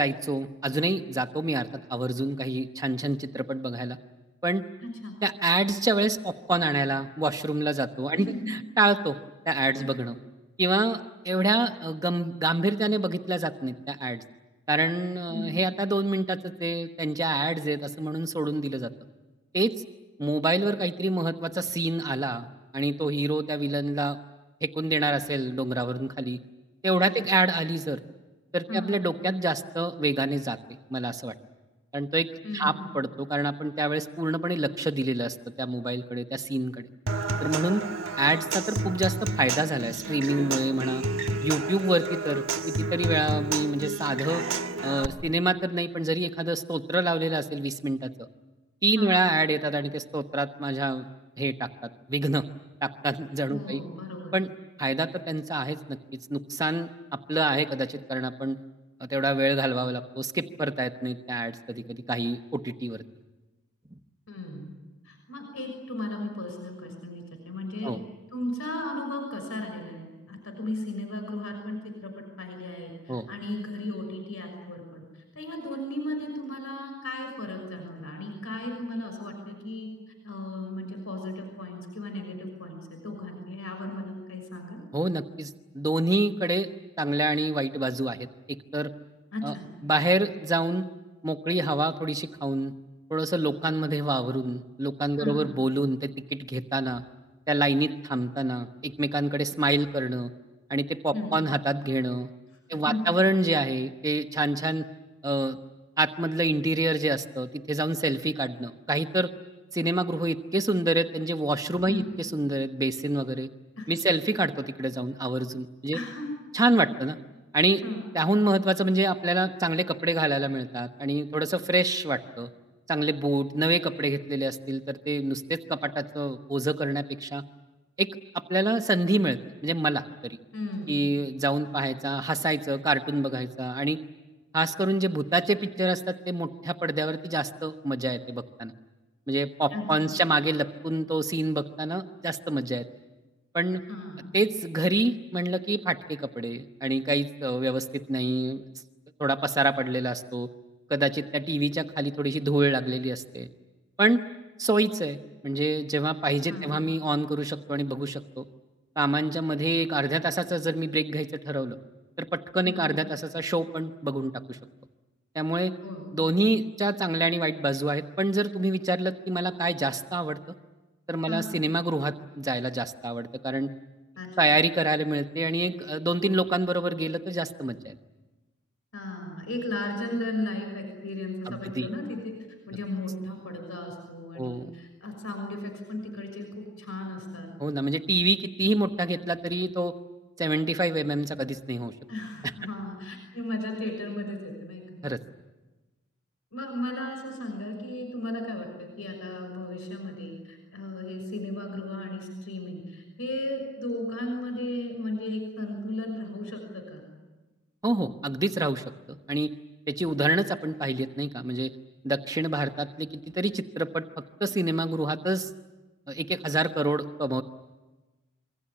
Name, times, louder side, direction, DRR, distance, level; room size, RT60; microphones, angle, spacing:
voice 1, 0.0-4.0 4.4-4.6 5.2-9.2 9.5-10.2 10.6-14.2 14.7-18.9 19.5-19.8 20.2-22.5 22.7-24.2 24.6-26.4 26.8-28.0 28.5-30.6 30.9-31.3 31.9-32.3 32.5-36.9 37.4-37.8 38.2-41.0 41.4-44.4 44.8-48.1 48.8-51.1 51.4-52.4 52.8-53.8 54.3-54.5 54.8-58.6 59.0-63.0 67.8-68.0 73.1-73.3 84.9-85.5 85.7-86.7 87.0-88.9 89.4-89.5 89.8-90.9 91.2-92.7 93.1-97.0 97.5-100.3 100.7-102.3 102.7-104.8 105.2-105.6 106.0-109.3 109.7-113.5 113.9-116.0 116.5-117.2 117.5-117.8 118.1-122.5 122.9-127.4 128.0-128.1 128.5-130.4 130.9-134.0 134.5-138.7 139.3-142.8 143.5-143.8 144.3-148.6 149.2-150.5 150.9-153.5 154.0-154.2 154.6-155.2 155.4-158.4 159.0-161.8 162.2-164.6 165.3-165.7 166.1-170.4 171.1-173.7 174.4-178.0 181.5-181.9 184.3-184.7 187.6-189.9 190.4-191.9 195.0-195.2 207.8-209.5 209.9-211.7 212.0-213.1 213.3-214.1 214.4-215.5 216.1-217.4, right 2 dB, 15° right, 8 dB, 1.0 m, -27 dB
voice 2, 4.8-5.2 8.1-8.5 9.8-9.9 15.3-15.6 27.0-27.2 28.7-29.0 32.4-32.9 49.0-49.2 53.5-54.4 64.3-64.7 65.0-67.9 68.3-72.1 72.4-79.9 80.2-84.8 89.3-89.7 95.2-95.5 101.1-101.4 102.7-103.1 111.9-112.1 113.8-114.1 115.9-116.3 117.8-118.1 130.5-131.0 139.7-140.2 143.9-144.3 156.5-156.8 162.6-163.0 165.8-166.1 171.3-171.5 174.2-174.6 178.9-182.3 182.7-187.5 192.1-194.8 196.5-207.0, left 1 dB, 90° left, 4 dB, 6.2 m, -35 dB
Human voice / Acoustic guitar / Percussion, 37.1-45.1, right 3 dB, 75° right, 1.3 m, -30 dB
27.0 x 24.0 x 8.7 m, 1.2 s
head